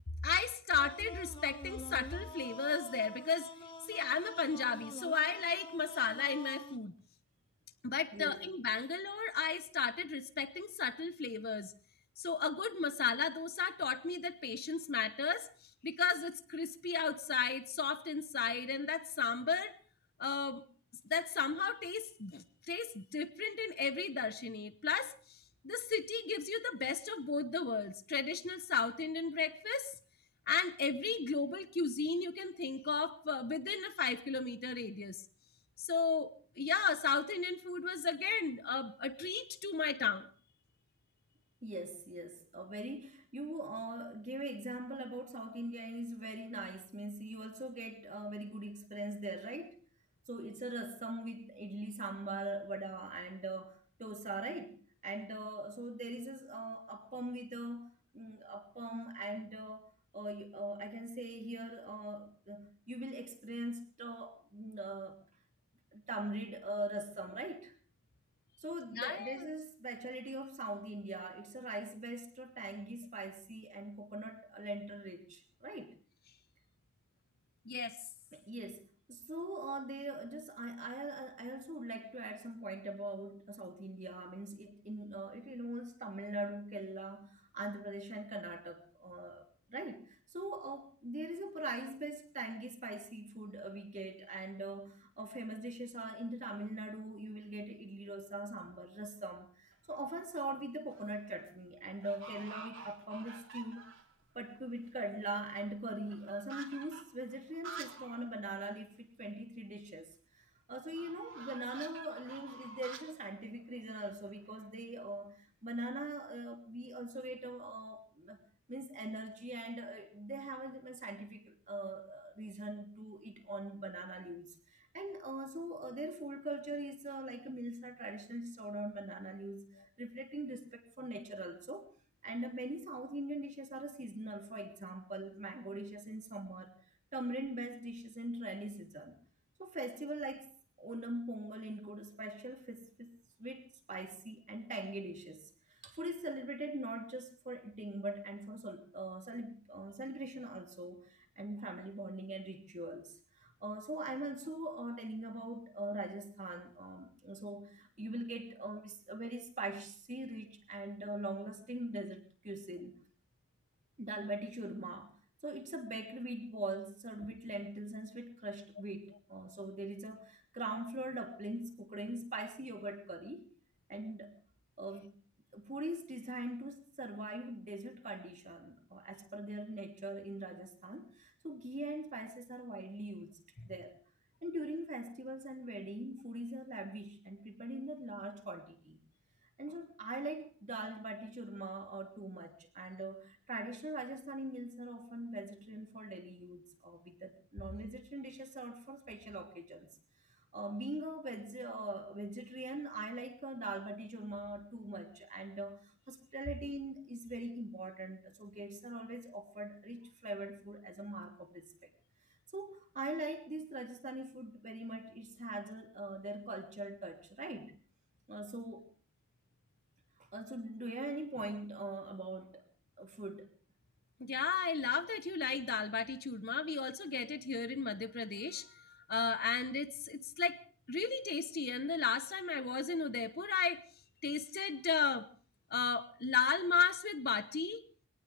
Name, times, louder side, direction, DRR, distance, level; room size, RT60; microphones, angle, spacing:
voice 1, 0.2-3.5 3.9-6.9 7.8-11.7 12.2-15.5 15.8-19.7 20.2-20.6 21.1-25.1 25.6-29.9 30.5-35.2 35.8-40.3 68.9-69.5 77.7-78.0 224.2-230.6 230.9-233.8 234.2-235.3 235.7-237.8, left 6 dB, 45° left, 12 dB, 1.0 m, -34 dB
sound 1, 0.8-6.8, left 2 dB, 25° left, 1.8 m, -48 dB
voice 2, 8.1-8.5 41.6-49.8 50.3-54.8 55.0-57.9 58.1-59.8 60.1-65.2 65.9-67.7 68.6-75.9 78.3-103.9 104.3-118.4 118.7-131.9 132.2-136.7 137.1-139.1 139.6-143.1 143.4-163.0 164.0-165.2 165.4-173.5 173.9-174.3 174.8-175.1 175.5-183.4 183.6-184.0 184.4-189.0 189.6-199.9 200.5-211.7 212.5-217.7 218.3-218.9 220.2-222.6 223.0-223.5, right 1 dB, 35° right, 5 dB, 3.2 m, -42 dB
sound 2, 99.7-100.2 100.7-101.2 101.4-101.5 102.0-104.2 104.6-104.7 104.9-108.2 108.5-108.6 108.9-109.0 110.9-114.7, right 5 dB, 60° right, 3.0 m, -50 dB
23.5 x 18.0 x 3.4 m, 0.39 s
head